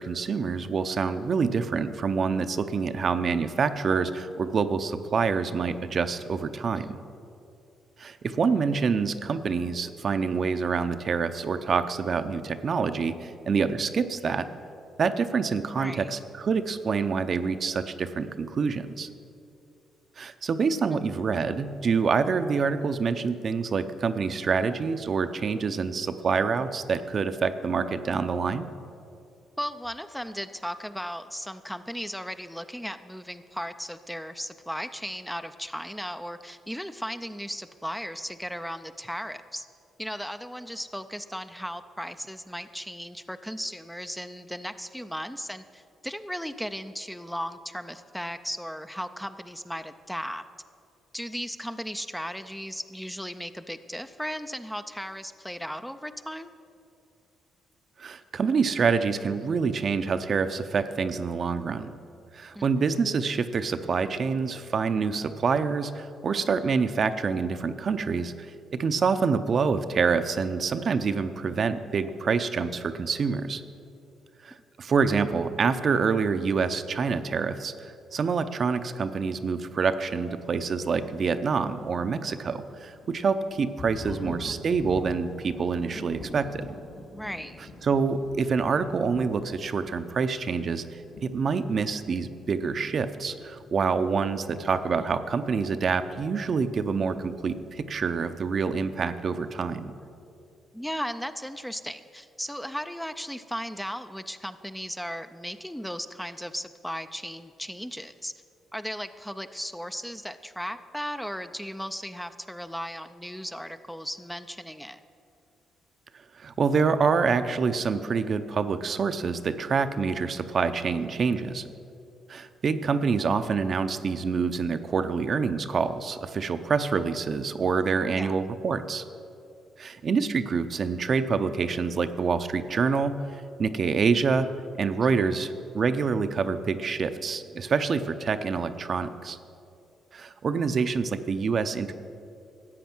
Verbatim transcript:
consumers will sound really different from one that's looking at how manufacturers or global suppliers might adjust over time. If one mentions companies finding ways around the tariffs or talks about new technology, and the other skips that, that difference in Right. context could explain why they reach such different conclusions. So, based on what you've read, do either of the articles mention things like company strategies or changes in supply routes that could affect the market down the line? Well, one of them did talk about some companies already looking at moving parts of their supply chain out of China or even finding new suppliers to get around the tariffs. You know, the other one just focused on how prices might change for consumers in the next few months and didn't really get into long term effects or how companies might adapt. Do these company strategies usually make a big difference in how tariffs played out over time? Company strategies can really change how tariffs affect things in the long run. When Mhm. businesses shift their supply chains, find new suppliers, or start manufacturing in different countries, it can soften the blow of tariffs and sometimes even prevent big price jumps for consumers. For example, after earlier U S China tariffs, some electronics companies moved production to places like Vietnam or Mexico, which helped keep prices more stable than people initially expected. Right. So, if an article only looks at short term price changes, it might miss these bigger shifts, while ones that talk about how companies adapt usually give a more complete picture of the real impact over time. Yeah, and that's interesting. So, how do you actually find out which companies are making those kinds of supply chain changes? Are there like public sources that track that, or do you mostly have to rely on news articles mentioning it? Well, there are actually some pretty good public sources that track major supply chain changes. Big companies often announce these moves in their quarterly earnings calls, official press releases, or their Yeah. annual reports. Industry groups and trade publications like the Wall Street Journal, Nikkei Asia, and Reuters regularly cover big shifts, especially for tech and electronics. Organizations like the U S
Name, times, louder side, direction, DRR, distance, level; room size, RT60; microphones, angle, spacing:
voice 1, 0.0-7.0 8.0-14.5 15.0-19.1 20.2-28.7 58.0-61.9 62.3-73.6 74.4-86.7 87.8-90.8 91.2-99.9 116.4-121.7 122.3-129.0 129.8-133.2 133.6-134.5 134.8-139.4 140.1-141.9, right 5 dB, 50° right, 10 dB, 0.6 m, -26 dB
voice 2, 15.7-16.1 20.9-21.0 29.6-39.7 40.0-50.4 51.1-56.5 62.5-62.9 84.0-84.6 87.1-87.6 99.8-99.9 100.7-108.3 108.7-115.0 128.1-128.4 135.3-135.5, equal, 5° left, 10 dB, 0.4 m, -36 dB
Thunder / Rain, 80.4-98.5, left 2 dB, 55° left, 3.2 m, -46 dB
13.5 x 8.4 x 6.0 m, 2.6 s
cardioid pair, 90°, 0 cm